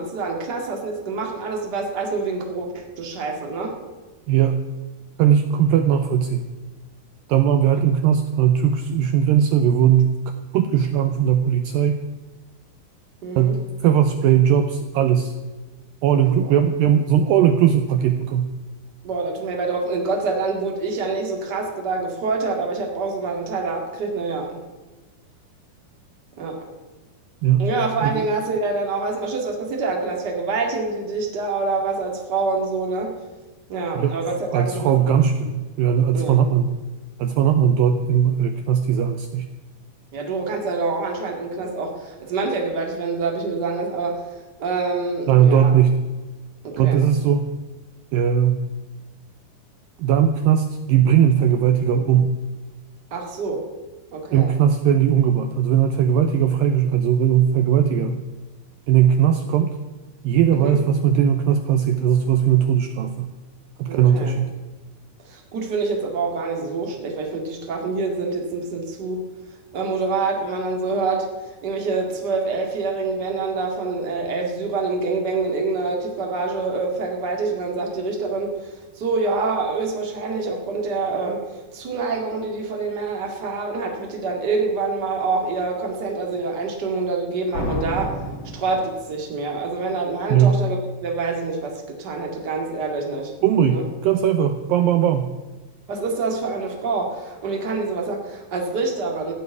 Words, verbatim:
Sozusagen, klasse, hast nichts gemacht und alles, du weißt, alles nur wegen korrupte Scheiße, ne? Ja, kann ich komplett nachvollziehen. Dann waren wir halt im Knast an der türkischen Grenze, wir wurden kaputtgeschlagen von der Polizei. Mhm. Pfefferspray, Jobs, alles. All wir, haben, wir haben so ein All-Inclusive-Paket bekommen. Boah, da tut mir leid, Gott sei Dank wurde ich ja nicht so krass da gefreut hat, aber ich habe auch so mal einen Teil abgekriegt, naja. Ja. Ja. ja, vor allen Dingen hast du ja dann auch erstmal Schiss, was passiert da? Vielleicht vergewaltigen die dich da oder was als Frau und so, ne? Ja, ja aber Gott sei Dank. Als Frau ganz schlimm. Ja, als, ja. Mann hat man, als Mann hat man dort im äh, Knast diese Angst nicht. Ja, du kannst ja doch auch anscheinend im Knast auch als Mann vergewaltigt werden, darf ich nur sagen, aber. Ähm, Nein, ja. dort nicht. Okay. Dort ist es so, der, da im Knast, die bringen Vergewaltiger um. Ach so. Okay. Im Knast werden die umgebracht. Also wenn ein Vergewaltiger freigestellt, also wenn ein Vergewaltiger in den Knast kommt, jeder mhm. weiß, was mit dem im Knast passiert. Das ist sowas wie eine Todesstrafe. Hat keinen okay. Unterschied. Gut, finde ich jetzt aber auch gar nicht so schlecht, weil ich finde, die Strafen hier sind jetzt ein bisschen zu äh, moderat, wenn man dann so hört, irgendwelche zwölf-, elfjährigen werden dann da von äh, elf Syrern im Gangbang in irgendeiner Tiefgarage äh, vergewaltigt und dann sagt die Richterin, so ja, höchstwahrscheinlich aufgrund der äh, Zuneigung, die die von den Männern erfahren hat, wird die dann irgendwann mal auch ihr Consent, also ihre Einstimmung da gegeben haben und da sträubt es sich mehr. Also wenn dann meine ja. Tochter gewesen wäre, weiß ich nicht, was ich getan hätte, ganz ehrlich nicht. Umbringen, ja. ganz einfach, bam, bam, bam. Was ist das für eine Frau? Und wie kann die sowas sagen? Als Richterin,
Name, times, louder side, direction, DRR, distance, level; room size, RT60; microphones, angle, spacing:
voice 1, 0.0-3.8 13.2-13.6 16.2-16.5 19.0-24.6 26.4-26.7 27.6-33.1 33.7-34.9 36.1-36.4 40.1-44.2 44.6-45.7 46.6-47.0 53.1-53.7 54.1-54.5 60.5-60.8 63.9-64.4 65.2-69.2 69.7-71.3 71.6-78.7 79.0-88.2 88.5-93.3 93.7-93.8 95.9-99.3, right 3 dB, 35° right, 1 dB, 1.9 m, -26 dB
voice 2, 4.3-4.6 5.2-6.5 7.3-10.1 10.5-12.0 13.4-15.3 16.0-18.5 27.4-27.6 28.0-28.3 34.0-34.2 34.5-36.7 37.2-39.5 45.3-46.0 46.8-47.5 48.1-48.6 50.0-52.3 54.3-58.2 58.9-59.8 60.2-63.3 63.8-64.5 90.3-90.6 93.4-95.3, right 9 dB, 80° right, 7 dB, 2.2 m, -18 dB
sound 1, 87.5-89.4, equal, 80° left, 5.1 m, -30 dB
15.0 x 6.5 x 9.4 m, 1.2 s
omnidirectional pair, 4.5 m